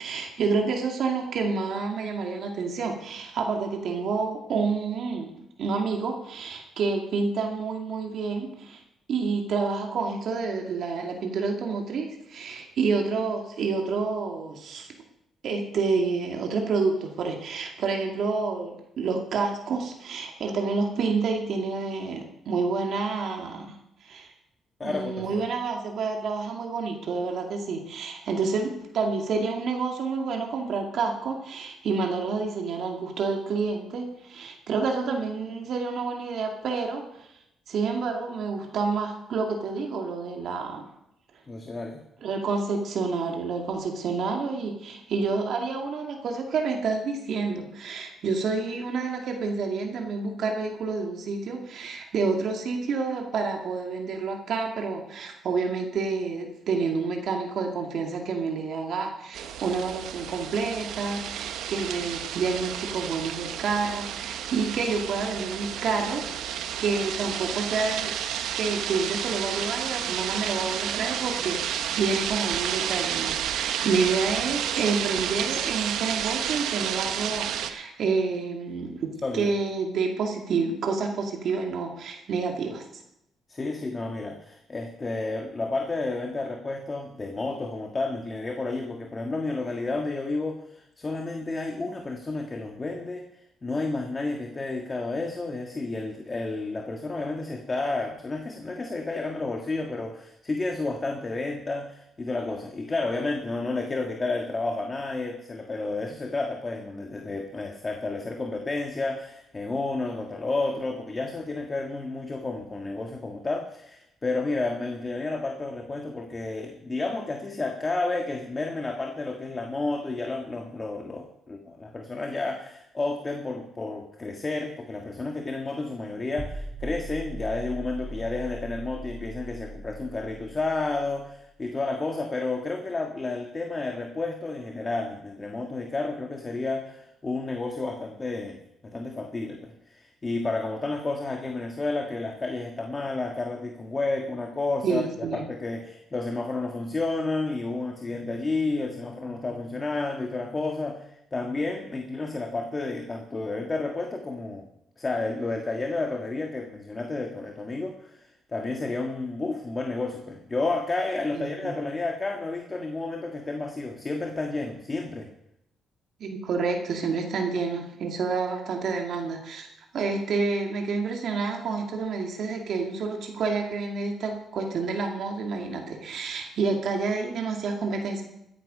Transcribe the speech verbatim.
Yo creo que esos son los que más me llamarían la atención. Aparte que tengo un, un amigo que él pinta muy, muy bien y trabaja con esto de la, la pintura automotriz y otros, y otros, este, otros productos. Por, ej- por ejemplo, los cascos, él también los pinta y tiene muy buena Claro, porque muy buena base, pues trabaja muy bonito, de verdad que sí. Entonces, también sería un negocio muy bueno comprar cascos y mandarlos a diseñar al gusto del cliente. Creo que eso también sería una buena idea, pero sin embargo, me gusta más lo que te digo, lo de la, funcionario. lo del concesionario, lo del concesionario y, y yo haría una de las cosas que me estás diciendo. Yo soy una de las que pensaría en también buscar vehículos de un sitio, de otro sitio para poder venderlo acá, pero obviamente teniendo un mecánico de confianza que me le haga una evaluación completa, que me dé diagnósticos buenos del carro y que yo pueda vender mi carro, que tampoco sea que el cliente se lo va a llevar y la semana me lo va a volver a traer porque viene con algún detalle más. Mi idea es emprender en este negocio y tener algo eh, Sólido. que dé positiv- cosas positivas y no negativas. Sí, sí, no, mira, este, la parte de venta de repuestos de motos como tal, me inclinaría por allí, porque por ejemplo en mi localidad donde yo vivo, solamente hay una persona que los vende, no hay más nadie que esté dedicado a eso, es decir, y el, el- la persona obviamente se está, o sea, no es que, se- no es que se está llenando los bolsillos, pero sí tiene su bastante venta y toda la cosa. Y claro, obviamente no, no le quiero quitar el trabajo a nadie, se le- pero de eso se trata, pues, de, de- de- de establecer competencia en uno contra el otro, porque ya eso tiene que ver muy, mucho con, con negocios como tal. Pero mira, me inclinaría a la parte de los repuestos porque digamos que así se acabe, que verme en la parte de lo que es la moto y ya los- los- los- los- las personas ya opten por, por crecer, porque las personas que tienen moto en su mayoría crecen ya desde un momento que ya dejan de tener moto y empiezan que se a comprarse un carrito usado y toda la cosa, pero creo que la- la- el tema de repuestos en general, entre motos y carros, creo que sería un negocio bastante, bastante factible, pues. Y para como están las cosas aquí en Venezuela, que las calles están malas, cada ratito un hueco, una cosa, Sí, y sí. aparte que los semáforos no funcionan y hubo un accidente allí, el semáforo no estaba funcionando y todas las cosas, también me inclino hacia la parte de tanto de venta de repuestos como, o sea, el- lo del taller de la tornería que mencionaste de, tu de tu amigo, también sería un, uf, un buen negocio, pues. Yo acá, en los Sí, talleres de sí. tornería de acá, no he visto en ningún momento que estén vacíos, siempre están llenos, siempre. Sí, correcto, siempre están llenos. Eso da bastante demanda. Este, me quedo impresionada con esto que me dices de que hay un solo chico allá que vende esta cuestión de las motos, imagínate. Y acá ya hay demasiadas competencias.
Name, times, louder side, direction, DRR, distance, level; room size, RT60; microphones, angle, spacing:
voice 1, 0.0-8.8 9.1-14.9 15.4-24.3 24.8-37.3 37.7-40.9 42.2-66.5 66.8-68.1 68.6-82.9 144.8-145.4 161.3-161.7 166.2-169.7 169.9-178.2, right 4 dB, 70° right, 2 dB, 2.2 m, -29 dB
voice 2, 24.8-25.4 41.5-42.0 79.2-79.5 83.5-93.3 93.6-154.7 155.0-165.3, left 3 dB, 25° left, 3 dB, 1.6 m, -31 dB
sound 1, 59.3-77.7, right 10 dB, 85° right, 0.9 m, -31 dB
sound 2, 126.4-131.4, right 1 dB, 30° right, 4.5 m, -39 dB
14.5 x 10.0 x 5.1 m, 0.81 s
cardioid pair, 90°, 0 cm